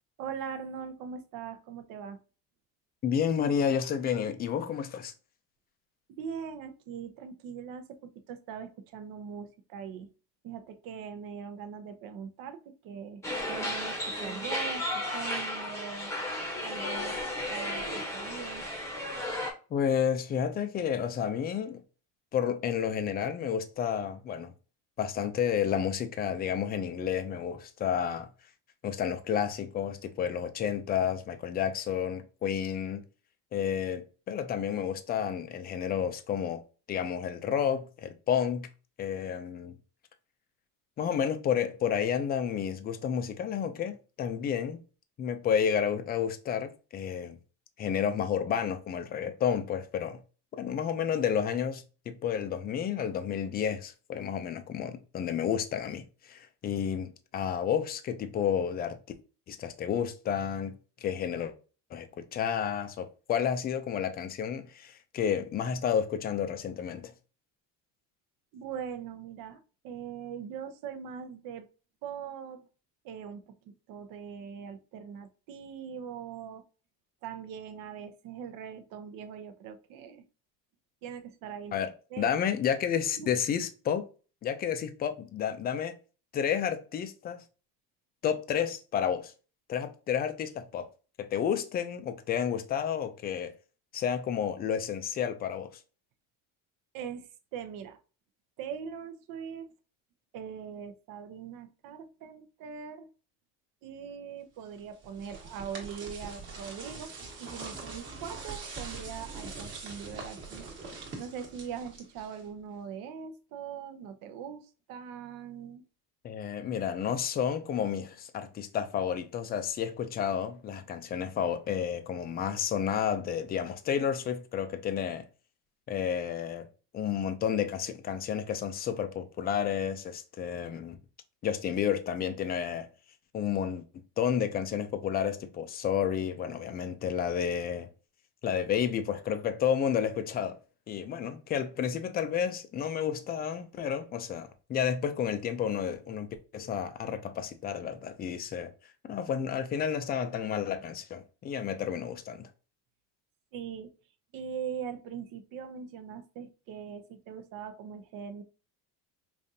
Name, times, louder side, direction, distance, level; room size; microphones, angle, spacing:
voice 1, 0.2-2.2 6.2-10.1 10.4-16.1 16.6-17.2 17.5-18.7 68.5-71.7 72.0-72.7 73.0-76.6 77.2-80.2 81.0-81.8 82.1-82.6 83.2-83.4 96.9-97.3 97.5-98.0 98.6-99.7 100.3-103.1 103.8-110.7 111.2-115.8 153.5-153.9 154.3-158.4, right 7 dB, 60° right, 0.7 m, -41 dB
voice 2, 3.0-5.1 19.7-21.8 22.3-24.5 25.0-28.3 28.8-33.0 33.5-36.6 36.9-38.7 39.0-39.8 41.0-44.8 45.2-47.4 47.8-50.2 50.6-59.0 59.5-60.8 61.0-61.5 61.9-67.1 81.7-84.0 84.4-85.9 86.3-87.4 88.2-89.3 89.7-90.9 91.2-93.5 93.9-95.7 116.2-125.2 125.9-126.7 126.9-131.0 131.4-132.9 133.3-133.8 134.2-137.9 138.4-140.6 140.9-148.7 149.1-152.5, left 8 dB, 25° left, 0.4 m, -31 dB
sound 1, 13.2-19.5, left 1 dB, 5° left, 0.8 m, -34 dB
sound 2, 104.8-112.6, right 3 dB, 30° right, 1.3 m, -43 dB
5.1 x 2.4 x 2.7 m
cardioid pair, 160°, 38 cm